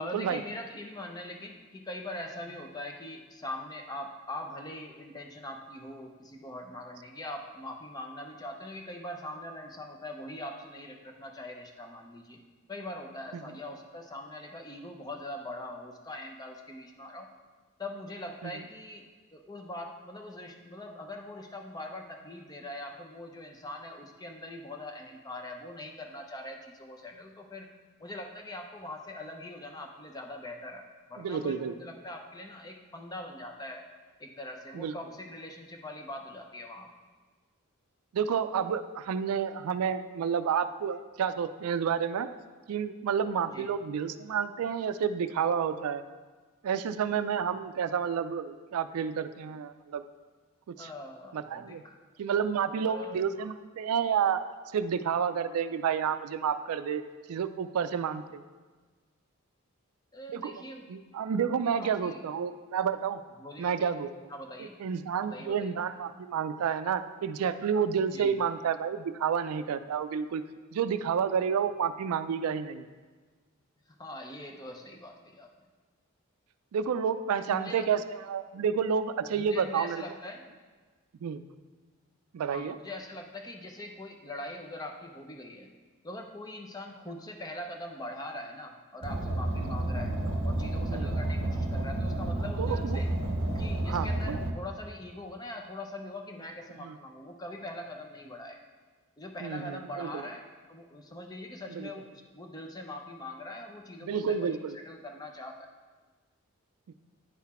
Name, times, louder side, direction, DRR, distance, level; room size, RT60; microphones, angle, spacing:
voice 1, 0.0-12.4 12.7-17.3 17.8-19.1 19.3-27.7 28.0-30.8 31.1-33.8 34.2-36.9 43.5-43.7 50.8-52.0 52.8-53.3 60.1-60.9 61.8-62.2 63.4-63.9 64.3-64.7 65.2-65.8 68.1-68.4 74.0-75.5 77.4-77.9 79.3-80.4 82.5-85.7 86.0-90.1 90.4-93.1 93.5-98.6 99.2-105.7, left 1 dB, 20° left, 2 dB, 0.5 m, -42 dB
voice 2, 31.2-31.7 34.7-34.9 38.1-42.3 42.7-46.0 46.6-50.0 50.7-50.9 51.3-51.8 52.2-54.4 54.7-57.0 57.3-58.4 60.3-60.5 60.9-63.2 63.6-64.3 64.6-70.4 70.7-72.8 76.7-80.0 81.2-81.4 82.3-82.7 89.6-89.7 90.9-91.1 92.6-93.0 93.9-94.4 96.8-96.9 99.4-100.2 101.8-101.9 104.0-104.8 106.9-107.0, right 7 dB, 85° right, 12 dB, 0.3 m, -30 dB
Car, 89.0-94.5, right 1 dB, 60° right, 0.8 m, -30 dB
9.6 x 4.0 x 4.2 m, 1.4 s
head